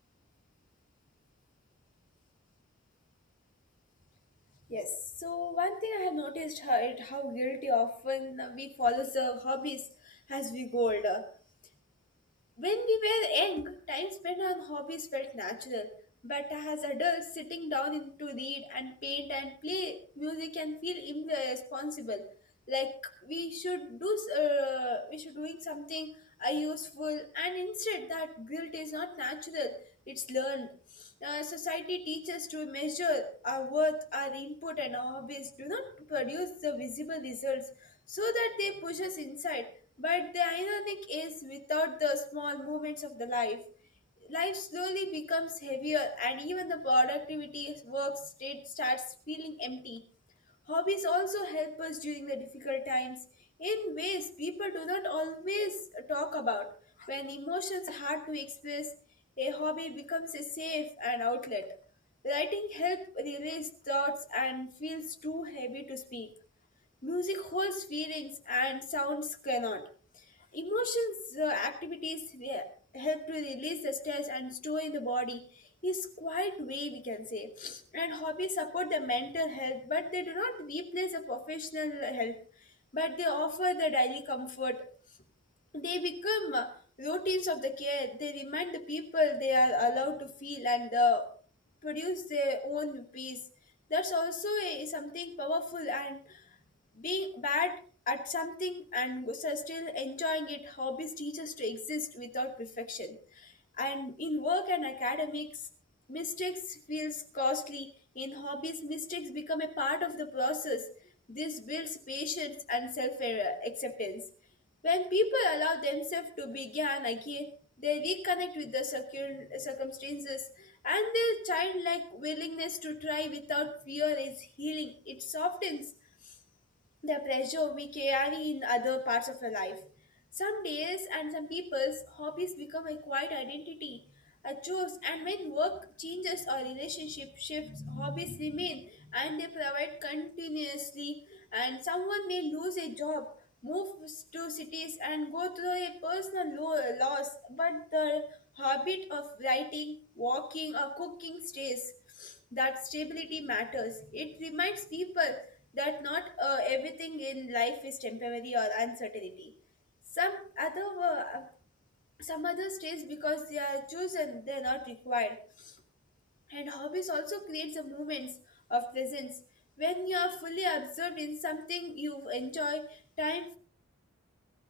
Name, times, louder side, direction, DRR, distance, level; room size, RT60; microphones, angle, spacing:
voice 1, 5.2-11.2 12.6-15.9 16.2-22.2 22.7-26.1 26.4-29.7 30.1-30.7 31.0-39.7 40.0-43.6 44.2-50.0 50.7-53.2 53.6-56.7 57.0-58.9 59.4-61.7 62.2-66.3 67.0-69.8 70.1-70.2 70.5-72.7 72.9-82.4 82.9-84.8 85.7-86.7 87.0-91.3 91.8-93.4 93.9-96.4 96.9-97.8 98.1-105.6 106.1-107.9 108.2-110.8 111.3-114.2 114.8-117.5 117.8-125.8 127.0-129.8 130.4-134.0 134.4-143.3 143.6-148.2 148.6-151.8 152.2-155.4 155.7-159.5 160.2-161.5 162.2-165.7 166.5-168.3 168.7-169.3 169.8-173.6, left 2 dB, 40° left, 4 dB, 2.4 m, -33 dB
23.5 x 13.5 x 2.7 m, 0.41 s
head